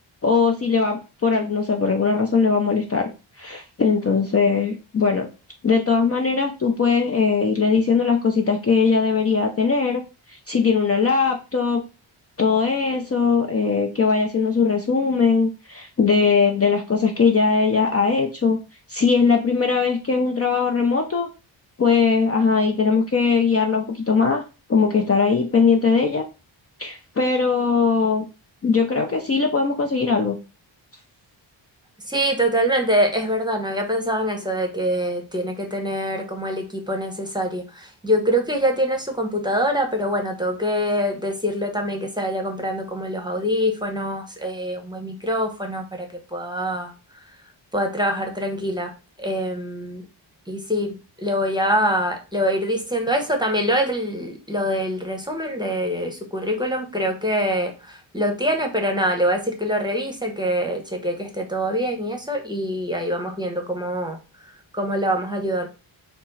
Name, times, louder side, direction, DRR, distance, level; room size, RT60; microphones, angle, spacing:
voice 1, 0.2-3.1 3.4-5.3 5.6-10.0 10.3-11.8 12.4-18.6 18.9-21.3 21.8-24.4 24.7-26.2 26.8-28.3 28.6-30.4, left 5 dB, 30° left, 2 dB, 0.6 m, -20 dB
voice 2, 32.1-46.9 47.7-48.9 49.2-50.0 50.5-64.2 64.7-65.7, equal, 10° right, 3 dB, 0.9 m, -24 dB
4.4 x 2.1 x 4.0 m, 0.30 s
cardioid pair, 80°, 48 cm